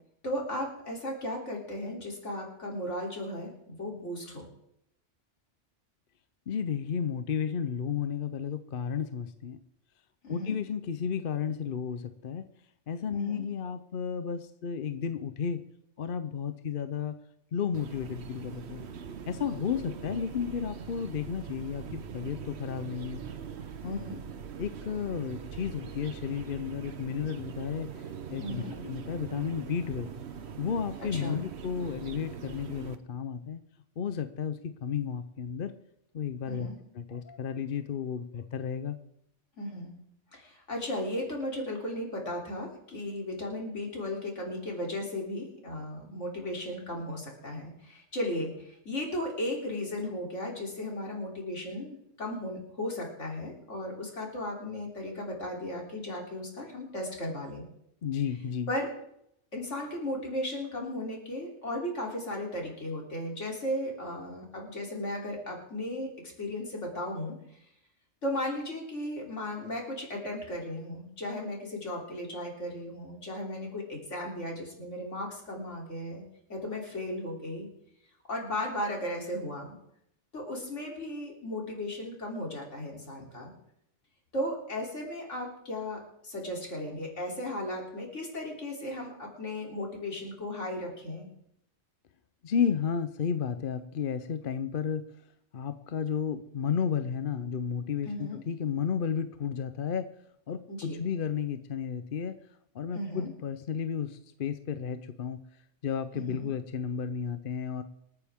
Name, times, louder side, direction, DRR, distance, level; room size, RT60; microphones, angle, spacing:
voice 1, 0.2-4.5 10.2-10.5 13.1-13.4 23.8-24.2 28.4-28.8 31.1-31.4 36.5-36.8 39.6-40.0 40.3-57.6 58.7-58.9 59.5-66.1 66.4-67.4 68.2-76.2 76.5-77.7 78.3-79.8 80.3-83.5 84.3-91.3 98.0-98.4 100.7-101.1 102.9-103.3 106.1-106.5, left 1 dB, 75° left, -1 dB, 3.6 m, -36 dB
voice 2, 6.5-9.6 10.3-12.4 12.9-15.6 16.0-17.1 17.5-18.8 19.3-23.2 23.8-24.0 24.6-27.9 28.3-30.1 30.6-33.6 34.0-35.7 36.1-36.7 36.9-39.0 58.0-58.7 92.4-95.0 95.5-100.1 100.5-102.3 102.7-105.4 105.8-107.8, left 7 dB, 50° left, 10 dB, 0.8 m, -32 dB
sound 1, 17.7-33.0, right 7 dB, 60° right, 1.1 m, -42 dB
26.5 x 9.3 x 3.6 m, 0.76 s
omnidirectional pair, 1.3 m